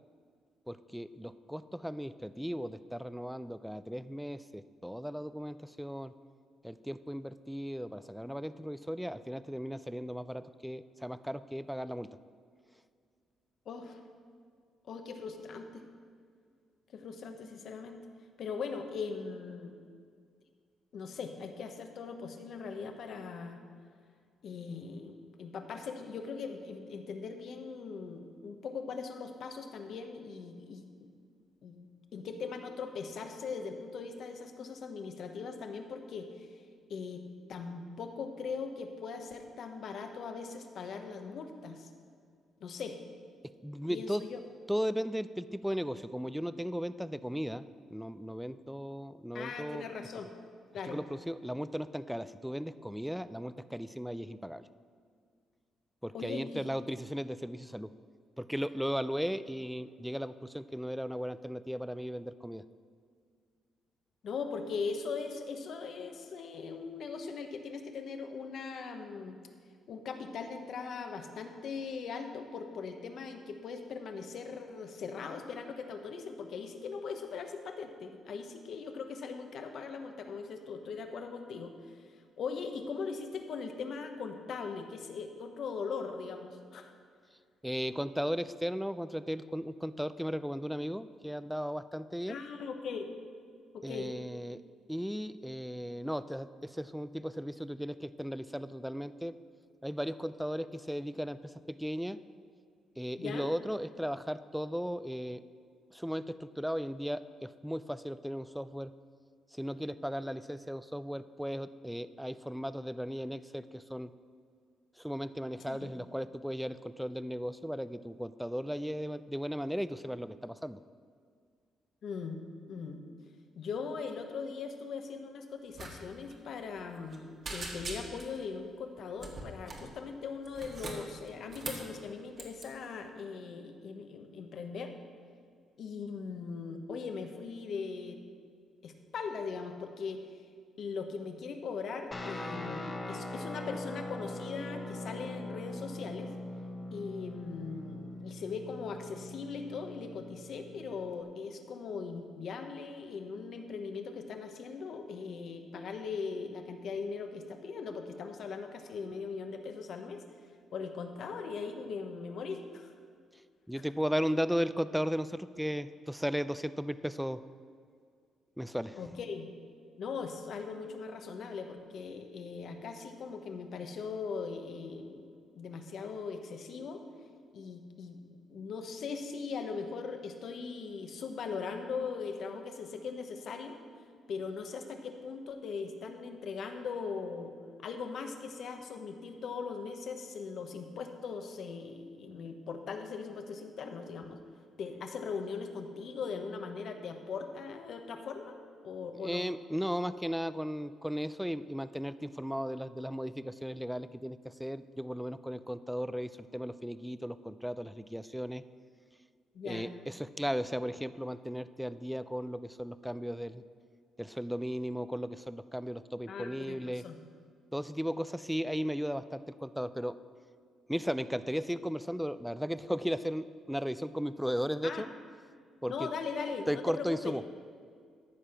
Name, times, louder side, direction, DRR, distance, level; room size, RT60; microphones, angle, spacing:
voice 1, 0.7-6.1 6.6-12.1 43.6-44.2 44.7-47.6 47.9-49.8 50.9-54.6 56.0-57.9 58.4-62.6 87.6-92.4 93.8-94.6 94.9-99.3 99.8-102.2 103.0-105.4 105.9-108.9 109.5-114.1 115.0-120.8 163.7-167.4 168.6-169.0 199.2-208.6 209.6-213.6 214.2-217.0 217.7-220.2 220.9-225.1 225.8-226.1 226.7-227.4, equal, ahead, 14 dB, 0.3 m, -36 dB
voice 2, 13.7-14.0 14.8-15.8 16.9-18.0 18.4-19.8 20.9-23.6 24.4-31.1 31.6-36.5 36.9-37.2 37.5-41.9 42.6-43.0 43.9-44.4 49.3-50.3 50.7-51.0 56.1-56.7 64.2-69.4 69.9-81.7 82.4-86.9 92.3-93.1 93.7-94.1 103.2-103.5 115.7-115.9 122.0-122.4 122.7-123.0 123.5-134.9 135.8-138.2 138.8-140.3 140.8-146.3 146.9-160.2 160.7-162.9 168.9-169.5 170.0-177.0 177.5-183.8 184.3-187.5 187.8-194.4 194.8-198.6 198.8-199.5 209.5-209.9 216.3-216.8 217.0-217.2 224.8-225.0 225.9-227.3, left 5 dB, 65° left, 6 dB, 0.9 m, -40 dB
sound 1, 125.7-125.9 126.2-126.4 126.8-127.2 127.4-128.4 129.2-129.9 130.5-131.9 132.4-132.7, right 3 dB, 50° right, 1.6 m, -41 dB
Guitar, 142.1-151.2, left 1 dB, 30° left, 1.0 m, -42 dB
13.5 x 4.9 x 5.7 m, 2.1 s
cardioid pair, 90°, 0 cm